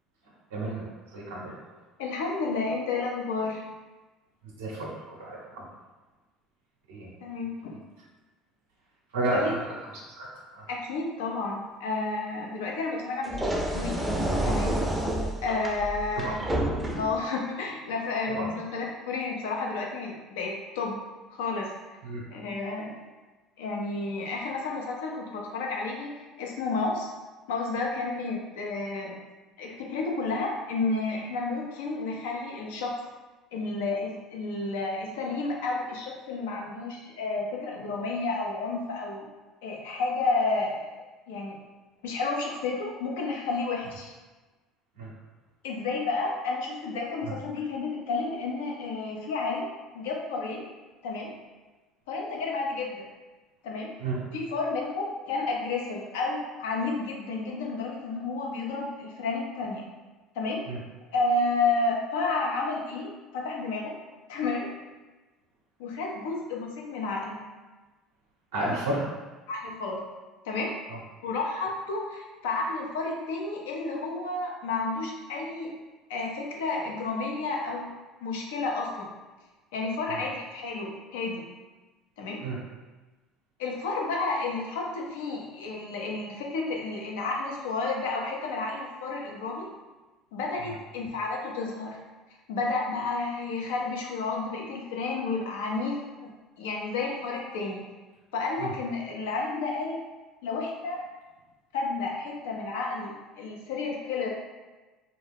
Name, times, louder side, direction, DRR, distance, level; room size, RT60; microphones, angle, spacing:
voice 1, 0.5-1.7 4.6-5.7 6.9-7.1 7.7-7.8 9.1-10.7 16.2-16.4 18.3-18.5 22.0-22.2 45.0-45.1 47.2-47.3 54.0-54.2 60.7-60.8 68.5-69.1 70.9-71.0 80.1-80.2 82.4-82.6 98.6-98.7, right 2 dB, 90° right, -5 dB, 0.6 m, -32 dB
voice 2, 2.0-3.6 7.2-7.8 9.3-9.5 10.7-14.0 14.4-14.8 15.4-16.3 17.0-21.0 21.3-21.7 22.3-23.1 23.6-27.1 27.5-29.2 29.6-33.0 33.5-39.3 39.6-40.9 41.3-41.6 42.0-44.1 45.6-49.7 49.9-50.7 51.0-51.3 52.1-53.0 53.6-53.9 54.3-59.8 60.4-60.7 61.1-64.0 64.3-64.7 65.8-67.4 69.5-70.0 70.4-70.8 71.2-75.7 76.1-77.9 78.2-79.1 79.7-81.5 82.2-82.4 83.6-89.7 90.3-92.0 92.5-96.3 96.6-97.8 98.3-100.0 100.4-101.0 101.7-104.3, left 3 dB, 85° left, -1 dB, 0.5 m, -31 dB
sound 1, 13.2-17.2, right 1 dB, 10° right, 0.5 m, -29 dB
2.4 x 2.1 x 3.3 m, 1.2 s
hypercardioid pair, 80°, 0 cm